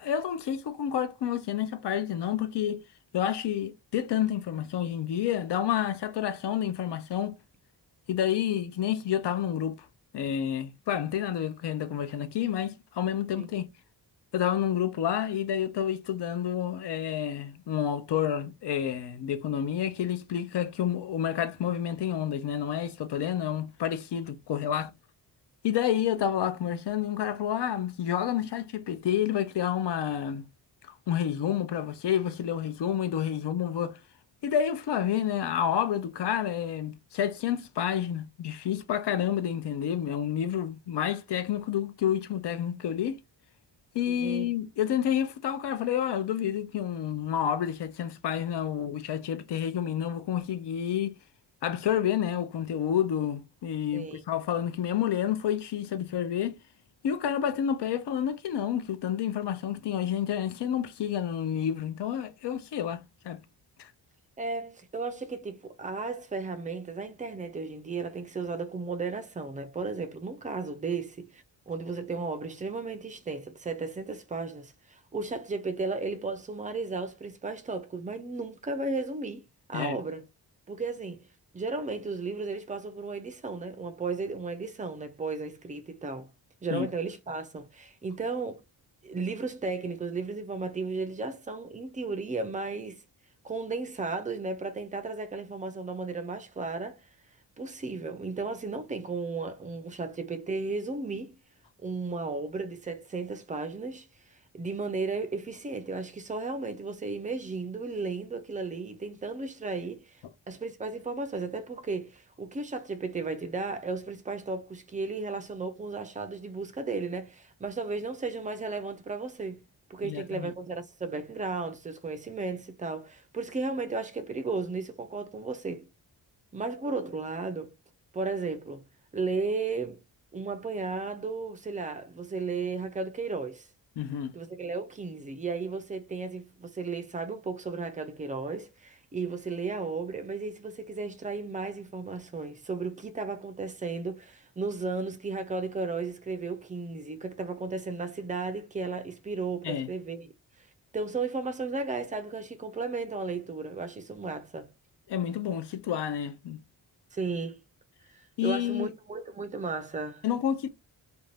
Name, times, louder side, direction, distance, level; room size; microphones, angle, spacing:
voice 1, 0.0-2.8 3.1-7.4 8.1-9.9 10.1-13.7 14.3-24.9 25.6-30.4 31.1-34.0 34.4-43.2 43.9-51.2 51.6-56.6 57.0-63.4 63.8-63.9 79.7-80.0 86.7-86.9 120.0-120.5 134.0-134.3 149.6-149.9 155.1-156.6 158.4-158.9 160.2-160.7, left 9 dB, 70° left, 0.5 m, -29 dB
voice 2, 64.4-80.2 80.7-81.2 81.5-86.3 86.6-88.6 89.0-93.0 93.4-97.0 97.6-101.4 101.8-104.1 104.5-110.1 110.5-119.6 119.9-125.9 126.5-127.7 128.1-128.8 129.1-130.0 130.3-133.7 134.3-150.3 150.9-154.7 157.1-157.6 158.1-160.2, right 4 dB, 20° right, 0.3 m, -34 dB
2.6 x 2.2 x 3.2 m
wide cardioid pair, 170°, 43 cm